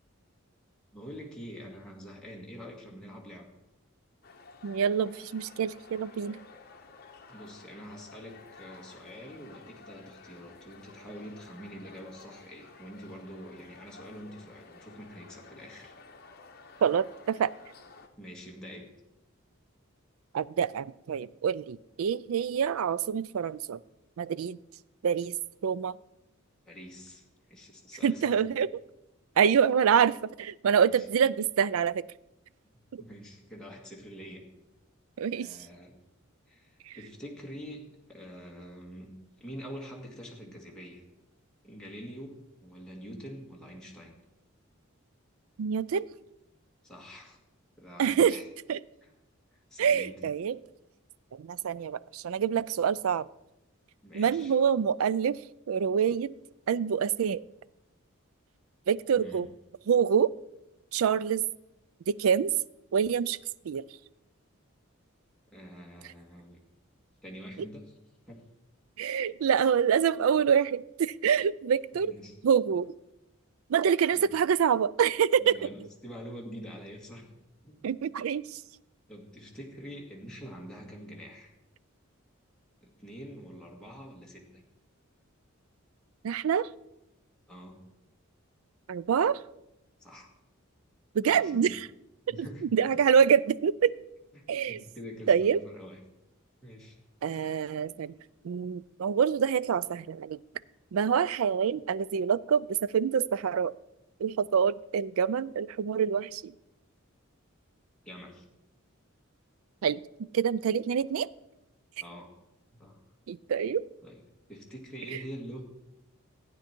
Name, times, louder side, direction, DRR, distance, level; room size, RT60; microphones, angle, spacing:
voice 1, 0.9-3.5 7.3-15.9 18.2-18.9 26.7-28.5 30.7-31.1 32.6-32.7 33.0-34.4 35.3-36.0 36.5-39.1 39.4-41.0 41.6-44.2 46.8-47.4 47.8-48.5 49.0-49.1 49.7-50.2 54.0-54.5 59.2-59.5 65.5-66.6 67.2-67.9 68.3-68.4 71.9-72.3 74.1-74.3 75.4-77.3 77.6-77.8 79.1-81.5 82.8-84.6 87.5-87.8 90.0-90.3 91.3-91.8 92.3-92.6 92.9-93.0 94.3-96.0 96.6-97.0 108.1-108.4 112.0-112.3 112.7-113.0 114.0-114.2 114.5-115.6, equal, 5° left, -2 dB, 2.0 m, -45 dB
sound 1, 4.2-18.1, left 4 dB, 45° left, 1.1 m, -53 dB
voice 2, 4.6-6.4 16.8-17.5 20.3-23.8 24.2-24.6 25.0-25.3 25.6-26.0 28.0-28.7 29.4-32.1 32.9-33.0 35.2-35.5 36.9-37.0 45.6-46.1 48.0-48.3 48.7-48.8 49.8-50.6 51.4-53.3 54.1-55.4 55.7-56.4 56.7-57.4 58.9-59.5 59.9-60.3 60.9-61.4 62.1-62.5 62.9-63.4 63.7-63.8 69.0-72.1 72.4-72.9 73.7-75.7 77.8-78.6 86.2-86.7 88.9-89.4 91.1-91.9 92.4-93.9 94.5-94.8 95.3-95.6 97.2-98.1 98.4-100.4 100.9-103.7 104.2-106.5 109.8-110.0 110.3-111.3 113.3-113.9, right 7 dB, 80° right, 19 dB, 0.4 m, -26 dB
14.5 x 9.4 x 4.5 m, 0.90 s
head